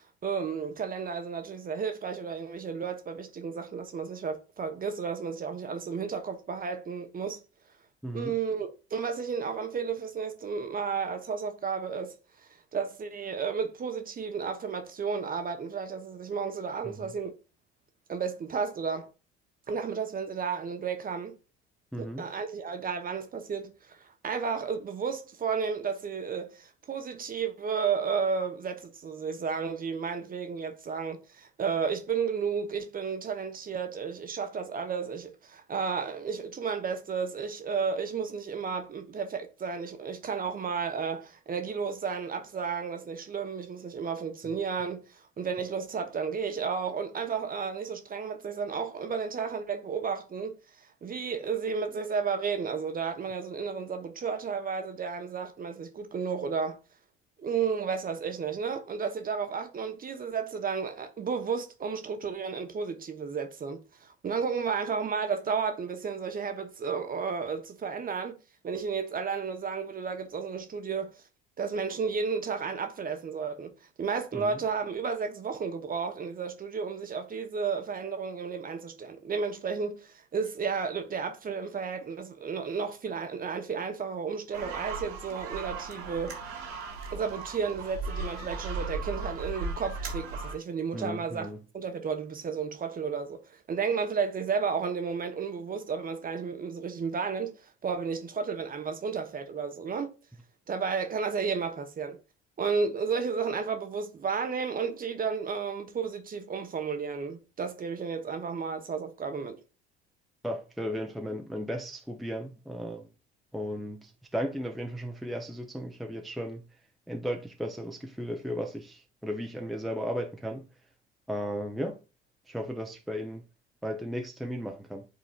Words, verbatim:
Ähm, Kalender sind natürlich sehr hilfreich oder irgendwelche Alerts bei wichtigen Sachen, dass man es nicht ver vergisst oder dass man sich auch nicht alles im Hinterkopf behalten muss. Mhm. Mm, Und was ich Ihnen auch empfehle fürs nächste Mal als Hausaufgabe ist, dass Sie äh, mit positiven Affirmationen arbeiten. Vielleicht, dass Sie sich morgens oder abends, was Mhm. Ihnen am besten passt oder nachmittags, wenn Sie da einen Break haben, äh, Mhm. eigentlich egal wann es passiert, einfach äh, bewusst vornehmen, dass Sie äh, positive äh, Sätze zu sich sagen, die meinetwegen jetzt sagen, äh, ich bin genug, ich bin talentiert, ich, ich schaffe das alles, ich, äh, ich tue mein Bestes, ich, äh, ich muss nicht immer perfekt sein, ich, ich kann auch mal äh, energielos sein, absagen, das ist nicht schlimm, ich muss nicht immer funktionieren. Und wenn ich Lust habe, dann gehe ich auch. Und einfach äh, nicht so streng mit sich, sondern auch über den Tag hinweg beobachten, wie sie mit sich selber reden. Also da hat man ja so einen inneren Saboteur teilweise, der einem sagt, man ist nicht gut genug oder hm, weiß was ich nicht, ne? Und dass sie darauf achten und diese Sätze dann äh, bewusst umstrukturieren in positive Sätze. Und dann gucken wir einfach mal, das dauert ein bisschen, solche Habits äh, äh, zu verändern. Wenn ich Ihnen jetzt alleine nur sagen würde, da gibt es auch so eine Studie, dass Menschen jeden Tag einen Apfel essen sollten. Die meisten Mhm. Leute haben über sechs Wochen gebraucht in dieser Studie, um sich auf diese Veränderungen im Leben einzustellen. Dementsprechend ist ja der Apfel im Verhältnis no- noch viel ein, eine viel einfachere Umstellung als jetzt so negative, sabotierende Sätze, die man vielleicht schon seit der Kindheit in den Kopf trägt. Was weiß ich, wenn die Mutter Mhm. mal sagt, Mhm. Unterwert, du bist ja so ein Trottel oder so. Dann denkt man vielleicht sich selber auch in dem Moment unbewusst, auch wenn man es gar nicht so richtig wahrnimmt, boah, bin ich ein Trottel, wenn einem was runterfällt oder so, ne? Dabei kann das ja jedem mal passieren. Und solche Sachen einfach bewusst wahrnehmen und die dann ähm, positiv umformulieren. Das gebe ich Ihnen jetzt einfach mal als Hausaufgabe mit. Ja, ich werde auf jeden Fall mein, mein Bestes probieren. Äh, und ich danke Ihnen auf jeden Fall schon mal für die erste Sitzung. Ich habe jetzt schon ein deutlich besseres Gefühl dafür, was ich oder wie ich an mir selber arbeiten kann. Ähm, ja, ich hoffe, dass ich bei Ihnen bald den nächsten Termin machen kann.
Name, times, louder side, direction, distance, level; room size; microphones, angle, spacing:
voice 1, 0.2-7.4 8.1-12.1 12.7-17.3 18.1-19.1 19.7-21.4 22.0-50.6 51.0-56.8 57.4-68.4 68.6-71.1 71.6-73.7 74.0-86.4 87.1-93.4 93.7-97.5 97.8-100.1 100.7-102.2 102.6-109.6, right 5 dB, 25° right, 1.0 m, -32 dB
voice 2, 8.0-8.3 16.8-17.1 21.9-22.2 74.3-74.6 90.9-91.6 110.4-113.1 113.5-116.6 117.1-120.7 121.3-122.0 122.5-123.4 123.8-125.0, equal, ahead, 0.7 m, -35 dB
sound 1, 84.5-90.6, right 3 dB, 70° right, 1.8 m, -36 dB
10.5 x 4.1 x 2.4 m
figure-of-eight pair, 60°, 32 cm